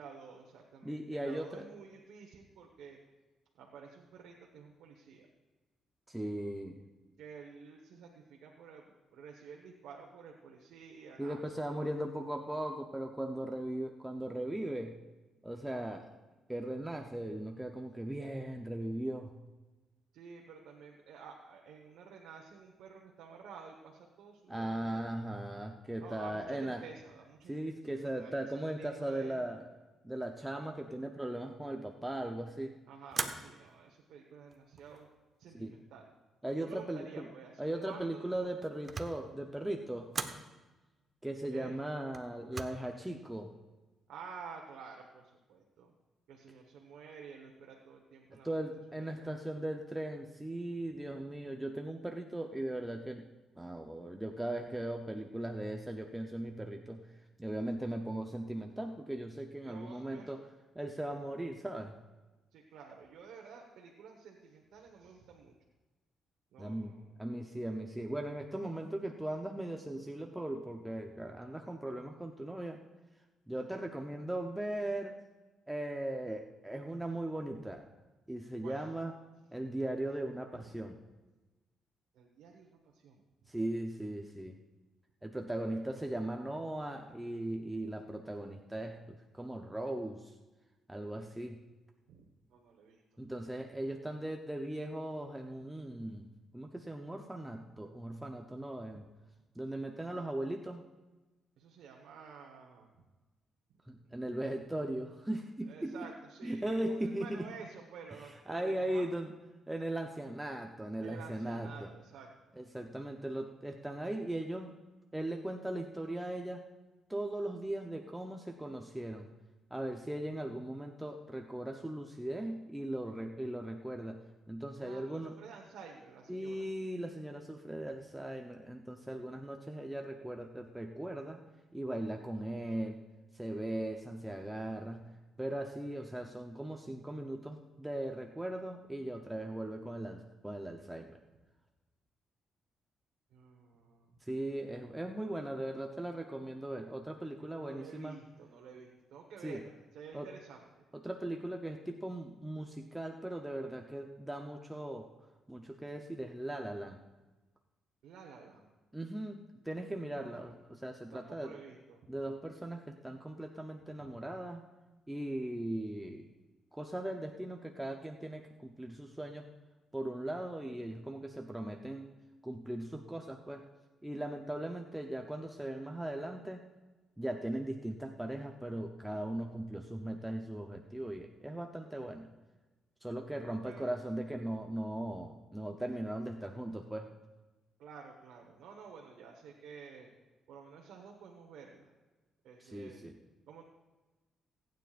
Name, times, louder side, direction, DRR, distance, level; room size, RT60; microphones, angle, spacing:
voice 1, 0.0-3.0 3.6-5.3 7.2-11.9 20.1-25.1 26.0-27.7 28.0-28.3 28.7-29.4 32.9-35.1 35.4-36.1 36.6-38.3 41.5-41.8 44.1-45.9 46.3-48.6 49.2-49.3 50.7-51.1 59.6-60.3 62.5-65.5 66.5-67.1 78.6-78.8 82.1-83.2 85.5-86.0 92.0-93.0 98.9-99.0 101.6-102.9 104.0-104.2 105.6-109.1 111.0-112.6 124.8-126.7 129.0-129.4 143.3-144.2 147.6-150.9 158.0-158.7 160.2-160.5 161.1-162.0 164.0-164.2 183.6-183.9 187.8-190.1 190.5-191.9 192.4-193.0 193.5-193.6, right 6 dB, 85° right, 0 dB, 1.3 m, -51 dB
voice 2, 0.8-1.7 6.1-6.8 11.2-15.0 15.4-16.1 16.5-19.3 24.5-26.8 27.5-29.6 30.0-32.8 35.5-35.7 36.4-37.3 37.6-40.1 41.2-43.5 48.3-53.3 53.6-57.1 57.4-60.4 60.7-61.9 66.6-66.9 67.2-72.8 73.5-75.2 75.7-77.9 78.3-79.1 79.5-81.0 83.5-84.6 85.2-90.4 90.9-91.6 93.2-96.3 96.5-99.0 99.6-100.8 103.9-106.1 106.4-107.4 108.2-109.3 109.7-111.9 112.6-114.7 115.1-116.6 117.1-119.3 119.7-124.2 124.5-125.3 126.3-131.4 131.7-133.0 133.3-135.1 135.4-141.2 144.2-148.2 149.4-149.6 150.1-150.3 150.9-155.1 155.5-157.0 158.9-161.5 162.1-164.6 165.1-166.3 166.7-169.5 169.9-172.1 172.4-173.7 174.0-176.6 177.2-182.3 183.0-187.1 192.6-193.2, right 1 dB, 5° right, 2 dB, 0.7 m, -38 dB
sound 1, 33.1-33.8 34.5-35.1 38.3-39.3 40.1-40.5 42.1-42.6, right 4 dB, 35° right, 0.9 m, -39 dB
24.5 x 9.3 x 2.5 m, 1.2 s
cardioid pair, 105°, 0 cm